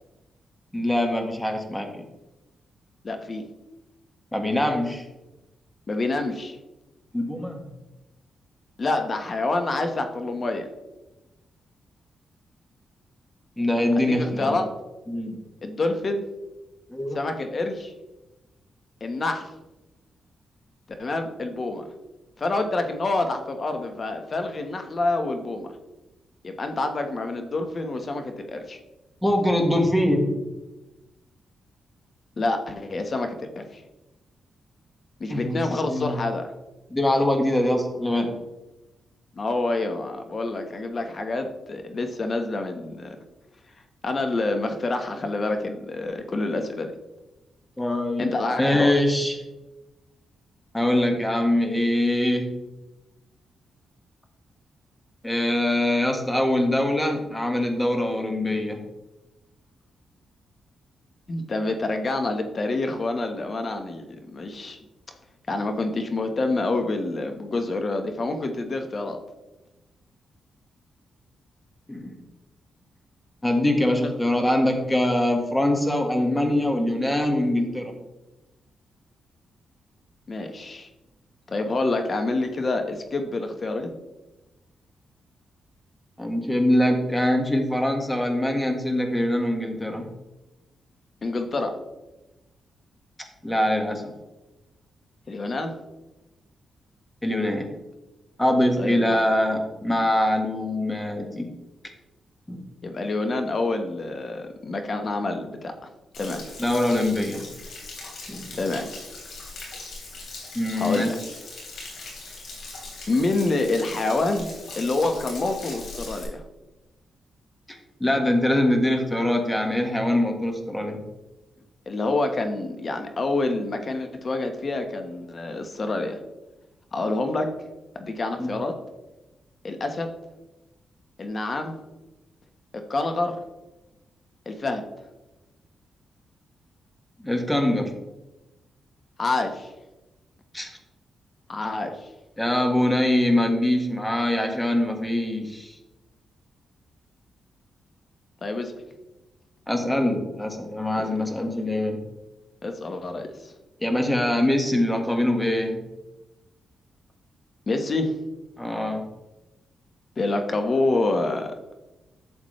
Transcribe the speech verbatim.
لا، ما فيش حاجة اسمها كده. لا في. ما بينامش. ما بينامش. البومة؟ لا، ده حيوان عايش تحت المية. ده اديني اختيارات. الدولفين، سمك القرش، النحل، تمام، البومة. فأنا قلت لك إن هو تحت الأرض، فالغي النحلة والبومة. يبقى أنت عندك ما بين الدولفين وسمكة القرش. ممكن الدولفين. لا، هي سمكة القرش. مش بتنام خالص طول حياتها. دي معلومة جديدة دي أصلا، خلي بالك. ما هو أيوه، بقول لك هجيب لك حاجات لسه نازلة من أنا اللي مخترعها، خلي بالك كل الأسئلة دي. طيب أنت إيش؟ هقول لك يا عم إيه؟ إيه يا اسطى، أول دولة عملت دورة أولمبية؟ أنت بترجعنا للتاريخ، وأنا اللي وأنا يعني مش يعني ما كنتش مهتم قوي بالجزء الرياضي، فممكن تدي اختيارات. هديك يا باشا اختيارات. عندك فرنسا وألمانيا واليونان وإنجلترا. ماشي. طيب هقول لك اعمل لي كده اسكيب الاختيارين. هنشيل لك هنشيل فرنسا وألمانيا، هنشيل لك اليونان وإنجلترا. إنجلترا. لا للأسف. اليونان. اليونان. أضف طيب. إلى معلوماتي. يبقى اليونان أول مكان عمل بتاعها. تمام. دورة أولمبية. تمام. هقول لك من الحيوان اللي هو كان موطن استراليا. لا، ده انت لازم تديني اختيارات. يعني ايه الحيوان موطن استراليا؟ اللي هو كان يعني اول مكان اللي اتواجد فيها كان استراليا. هقولهم لك، اديك يعني اختيارات: الاسد، النعام، الكنغر، الفهد. الكنغر. عاش عاش يا بني، ما تجيش معايا عشان مفيش. طيب اسأل. أسأل أسأل يا معازم، ما أسألش ليه؟ اسأل يا ريس. يا باشا، ميسي بيلقبينه بإيه؟ ميسي؟ آه بيلقبوه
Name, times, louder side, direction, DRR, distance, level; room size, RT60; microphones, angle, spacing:
voice 1, 0.7-2.0 4.3-5.0 7.1-7.6 13.6-14.6 15.1-15.4 16.9-17.2 29.2-30.4 35.3-35.6 35.9-36.2 36.9-38.3 47.8-48.3 48.6-49.4 50.7-52.5 55.2-58.8 71.9-72.2 73.4-77.9 86.2-90.1 93.4-94.1 97.2-97.7 98.4-101.5 102.5-102.6 106.6-107.4 108.3-108.6 110.5-111.1 117.7-121.0 128.4-128.5 137.2-137.9 140.5-140.7 142.4-145.7 149.7-152.0 153.8-155.8 158.6-159.1, left 1 dB, 10° left, 4 dB, 1.7 m, -23 dB
voice 2, 3.0-3.4 5.9-6.6 8.8-10.7 13.9-14.7 15.6-16.2 17.1-17.9 19.0-19.5 21.0-21.9 22.4-25.7 26.4-28.8 32.4-33.8 35.2-36.5 39.3-43.2 44.0-46.9 48.2-48.9 61.3-64.8 65.5-69.2 74.0-74.1 80.3-80.9 81.5-83.9 91.2-91.7 95.3-95.7 98.8-99.2 102.8-105.7 106.2-106.4 108.6-108.9 110.7-111.2 113.1-114.5 114.8-116.4 121.9-126.2 126.9-127.5 127.9-128.7 129.6-130.1 131.2-131.7 132.9-133.4 134.4-134.8 139.2-139.7 141.5-142.1 148.4-148.7 152.6-153.5 157.7-158.2 160.2-161.5, left 2 dB, 40° left, 6 dB, 1.3 m, -27 dB
Stream / Splash splatter / Trickle dribble, 106.1-116.2, left 3 dB, 80° left, 3.4 m, -40 dB
12.0 x 7.3 x 3.2 m, 1.0 s
cardioid pair, 85°, 0 cm